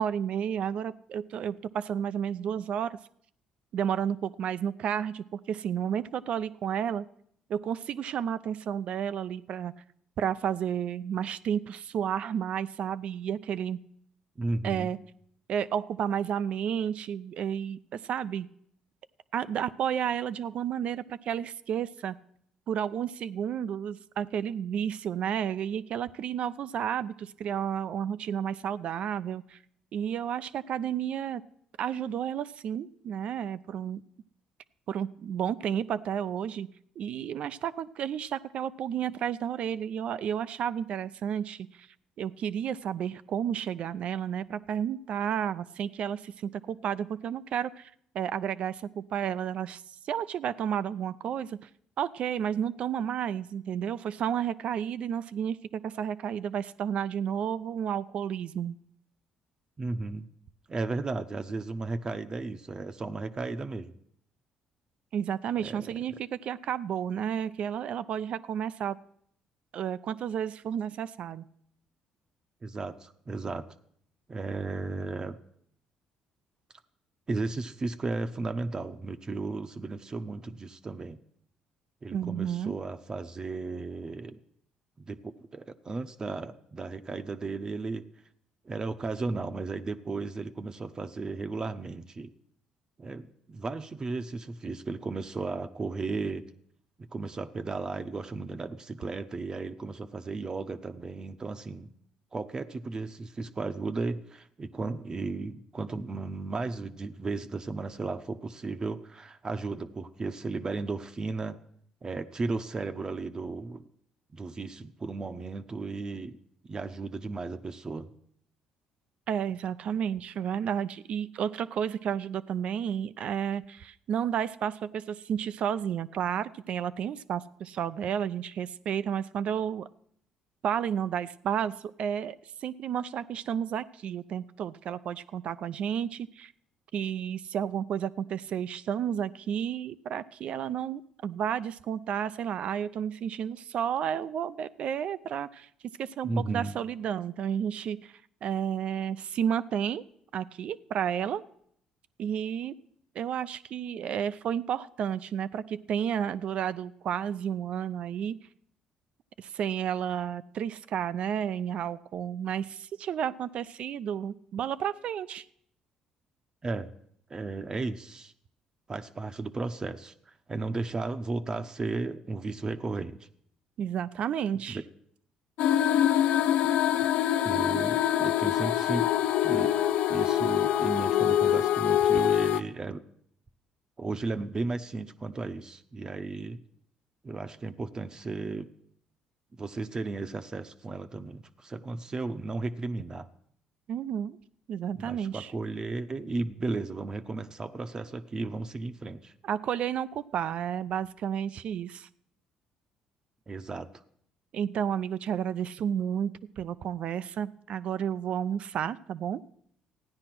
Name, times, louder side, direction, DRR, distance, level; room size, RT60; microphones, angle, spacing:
voice 1, 0.0-3.0 3.7-7.1 7.5-9.7 10.2-13.8 14.6-15.0 15.5-18.5 19.3-22.2 22.7-29.6 29.9-31.4 31.8-34.0 34.9-36.7 37.0-41.9 42.2-51.7 52.0-58.8 65.1-69.0 69.7-71.4 82.1-82.7 119.3-129.9 130.6-132.4 132.6-136.5 136.9-145.7 146.0-148.1 148.4-150.0 150.3-151.4 152.2-152.7 153.1-158.4 159.4-165.4 173.8-174.8 193.9-194.4 194.7-195.5 199.4-202.1 204.5-209.4, right 9 dB, 60° right, 15 dB, 0.5 m, -31 dB
voice 2, 14.4-14.9 59.8-60.3 60.7-63.9 65.6-66.2 72.6-73.6 74.3-75.4 77.3-81.2 82.0-84.4 85.0-88.1 88.6-92.3 93.0-96.4 97.0-101.9 102.3-111.6 112.0-113.8 114.3-116.4 116.7-118.1 146.2-146.7 166.6-166.9 167.3-168.3 168.9-173.2 174.7-174.8 177.0-177.1 177.4-179.1 179.4-179.7 180.1-183.0 184.0-186.6 187.2-188.7 189.5-193.3 195.0-199.3 203.5-204.0, right 3 dB, 35° right, 9 dB, 0.9 m, -35 dB
sound 1, 175.6-182.6, left 11 dB, 75° left, 0.5 m, -24 dB
14.5 x 9.7 x 6.0 m, 0.67 s
supercardioid pair, 70°, 2 cm